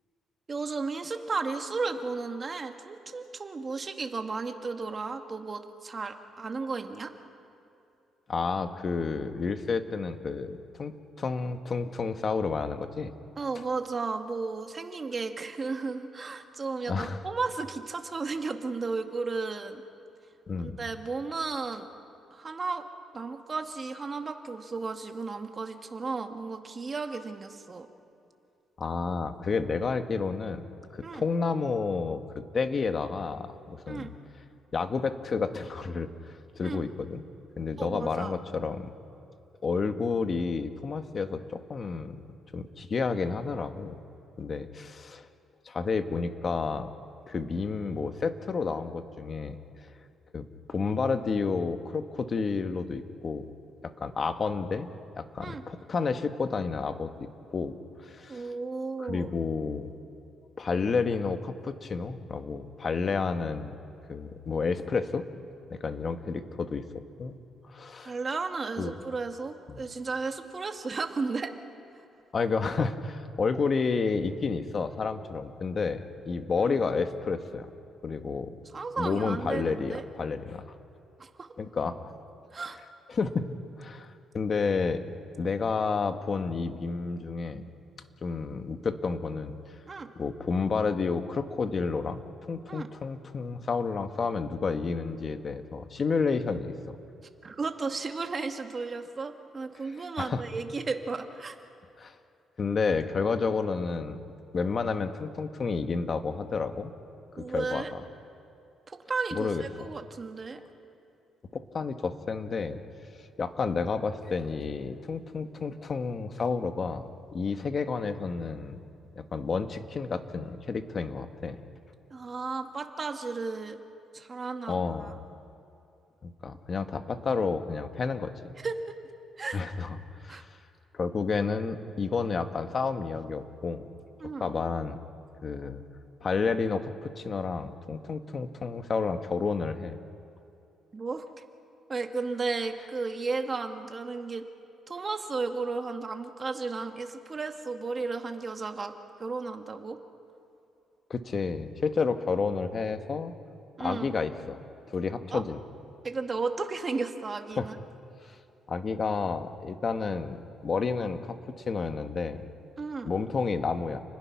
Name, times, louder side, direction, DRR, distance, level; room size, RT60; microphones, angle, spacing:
voice 1, 0.5-7.1 13.4-19.8 20.6-21.9 22.3-22.8 23.1-27.9 31.0-31.2 33.9-34.1 36.6-36.8 37.8-38.4 55.4-55.6 58.3-59.3 68.0-71.5 76.6-76.8 78.7-80.1 81.2-81.5 82.5-82.8 89.9-90.1 92.7-92.9 97.4-101.5 107.4-107.9 108.9-110.6 122.1-123.8 124.1-125.1 128.6-128.8 129.4-129.6 130.3-130.4 134.2-134.5 140.9-141.3 141.9-144.4 144.9-148.9 149.2-150.0 153.8-154.1 155.3-155.4 156.0-157.8 162.8-163.1, right 4 dB, 35° right, 5 dB, 2.0 m, -34 dB
voice 2, 8.3-13.1 16.9-17.2 20.5-20.8 28.8-30.6 30.9-34.1 34.7-36.1 36.5-37.2 37.6-38.9 39.6-42.2 42.5-44.0 44.4-45.3 45.6-46.9 47.3-49.6 50.3-53.4 53.8-54.9 55.2-58.5 59.0-59.9 60.6-63.8 64.1-65.2 65.7-66.8 67.2-67.4 67.7-68.1 68.8-68.9 69.7-69.8 72.3-77.7 78.0-78.5 79.0-80.7 81.6-82.1 83.1-83.5 83.8-85.0 85.4-87.7 88.2-89.6 90.2-92.2 92.5-97.0 100.2-100.4 102.0-102.1 102.6-104.2 104.5-106.9 107.3-108.0 109.3-109.9 111.5-112.8 113.4-118.8 119.1-121.6 124.7-125.2 126.2-128.5 129.5-129.9 130.2-130.5 130.9-133.8 134.4-135.0 135.4-135.8 136.2-140.0 151.1-153.3 153.8-154.6 154.9-155.6 157.6-157.7 158.7-162.4 163.0-164.0, left 4 dB, 45° left, 8 dB, 1.5 m, -30 dB
30.0 x 20.5 x 6.0 m, 2.7 s
cardioid pair, 90°, 0 cm